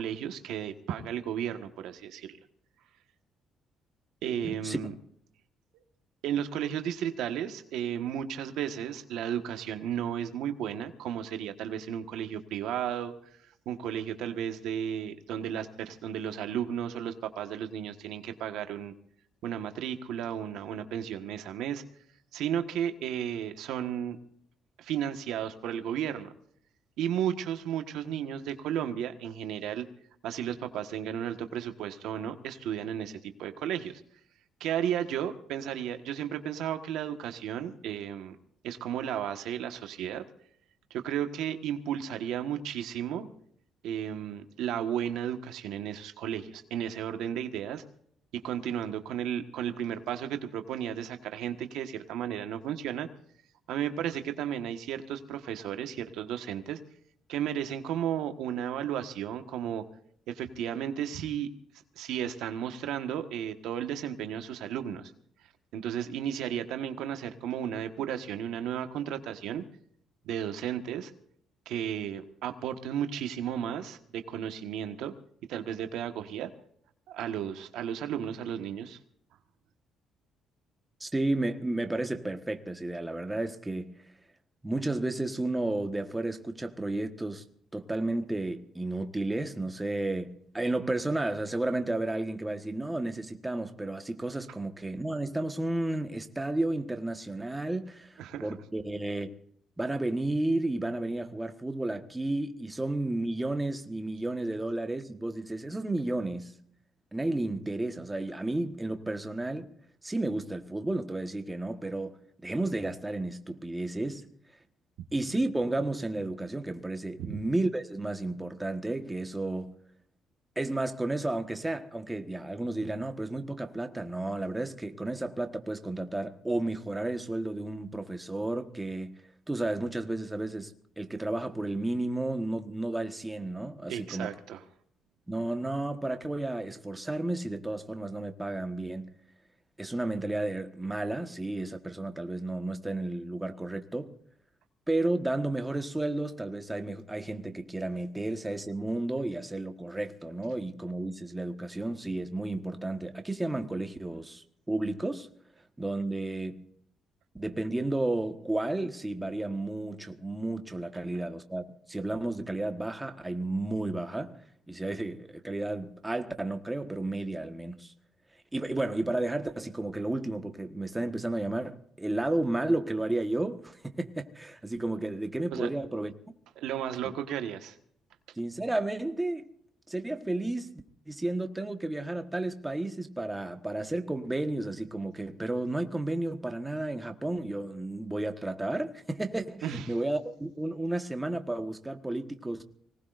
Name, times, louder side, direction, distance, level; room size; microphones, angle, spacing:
voice 1, 0.0-2.4 4.2-4.9 6.2-13.1 13.6-18.9 19.4-21.8 22.3-24.2 24.8-26.3 27.0-29.9 30.2-33.9 34.6-38.4 38.6-40.2 40.9-43.3 43.8-47.8 48.3-53.1 53.7-56.8 57.3-59.8 60.3-61.5 62.0-65.1 65.7-69.6 70.2-71.1 71.6-75.1 75.5-76.5 77.1-79.0 98.2-98.5 117.2-117.4 133.9-134.6 175.5-175.7 176.6-177.7 189.6-189.8, right 9 dB, 85° right, 1.5 m, -34 dB
voice 2, 4.4-4.8 81.0-83.9 84.6-87.4 87.7-99.4 99.8-106.5 107.1-109.7 110.0-112.2 112.4-114.3 115.1-119.8 120.5-129.2 129.5-130.7 131.0-134.3 135.3-139.1 139.8-144.1 144.9-155.3 155.8-156.7 157.3-164.4 164.7-167.9 168.5-176.1 178.4-179.5 179.9-192.6, right 2 dB, 10° right, 1.4 m, -32 dB
25.0 x 18.5 x 2.6 m
cardioid pair, 115°, 0 cm